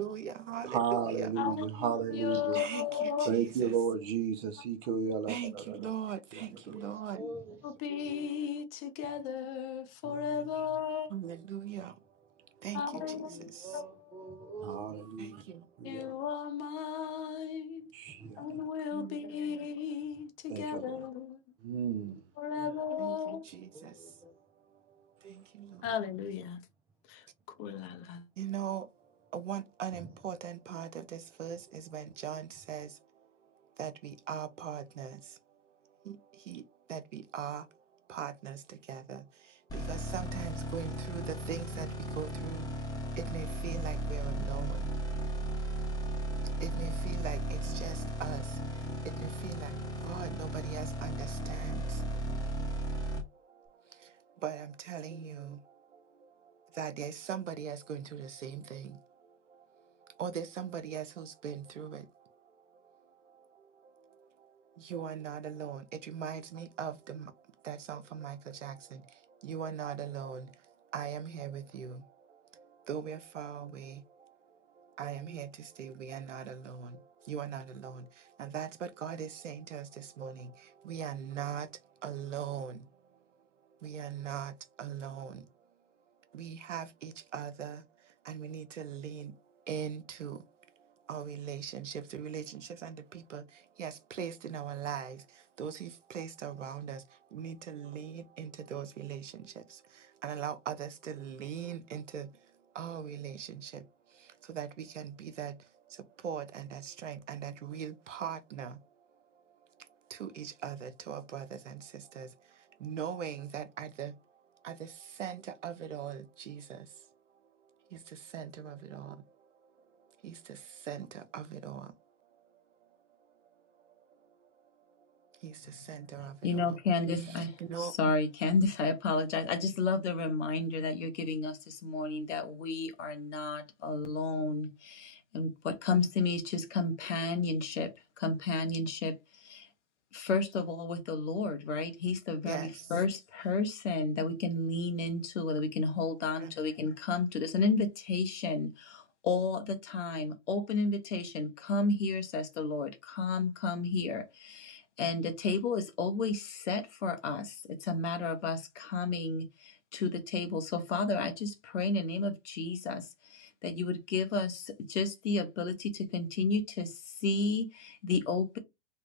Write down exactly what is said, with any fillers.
Hallelujah. Hallelujah. Hallelujah. Hallelujah. Thank you, Thank you, Jesus. Lord Jesus. Thank you, Lord. Thank you, Lord. We'll be together forever. Hallelujah. Thank you, Jesus. Thank you. You are mine, and we'll be together forever. Thank you, Jesus. Thank you, Lord. Hallelujah. You know, one an important part of this verse is when John says that we are partners. He, he that we are partners together. Because sometimes going through the things that we go through, it may feel like we're alone. It may feel like it's just us. It may feel like, God, nobody else understands. But I'm telling you that there's somebody else going through the same thing. Or there's somebody else who's been through it. You are not alone. It reminds me of the that song from Michael Jackson. You are not alone. I am here with you. Though we're far away, I am here to stay. We are not alone. You are not alone. And that's what God is saying to us this morning. We are not alone. We are not alone. We have each other, and we need to lean into our relationships, the relationships and the people He has placed in our lives, those He's placed around us. We need to lean into those relationships and allow others to lean into our relationship so that we can be that support and that strength and that real partner to each other, to our brothers and sisters, knowing that at the at the center of it all, Jesus. He's the center of it all. He's the center of it all. He's the center of it all. You know, Candace, I'm no. sorry, Candace, I apologize. I just love the reminder that you're giving us this morning that we are not alone. And what comes to me is just companionship, companionship. First of all, with the Lord, right? He's the very yes. first person that we can lean into, that we can hold on to, we can come to. There's an invitation all the time, open invitation. Come here, says the Lord. Come, come here. And the table is always set for us. It's a matter of us coming to the table. So, Father, I just pray in the name of Jesus that you would give us just the ability to continue to see the open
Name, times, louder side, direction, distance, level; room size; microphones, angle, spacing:
voice 1, 0.0-1.3 2.5-3.7 5.3-7.2 11.1-13.9 15.2-15.9 18.9-19.6 23.0-25.9 28.4-85.7 86.1-117.1 117.6-126.8 127.2-127.9 142.4-143.0 146.3-146.6, right 8 dB, 85° right, 0.7 m, -42 dB
voice 2, 0.7-2.6 3.3-5.9 10.0-11.1 14.6-15.4 15.8-16.1 17.9-18.5 20.5-21.0 21.6-22.2, right 7 dB, 50° right, 0.9 m, -34 dB
voice 3, 2.1-3.3 7.2-7.3 7.6-11.1 12.7-13.4 13.7-13.8 15.8-17.9 18.4-21.4 22.4-23.4 25.8-26.6 27.1-27.2 27.6-28.2, left 7 dB, 35° left, 0.7 m, -36 dB
voice 4, 6.7-8.6 13.0-15.1 15.4-15.5 18.1-18.4 22.5-22.9 23.7-24.4 25.7-25.9 30.0-30.1, right 2 dB, 5° right, 0.4 m, -47 dB
sound 1, 39.7-53.2, right 1 dB, 10° left, 0.9 m, -35 dB
voice 5, 126.4-137.9 138.2-139.7 140.1-168.6, left 3 dB, 70° left, 1.1 m, -32 dB
3.3 x 2.3 x 3.1 m
hypercardioid pair, 110°, 36 cm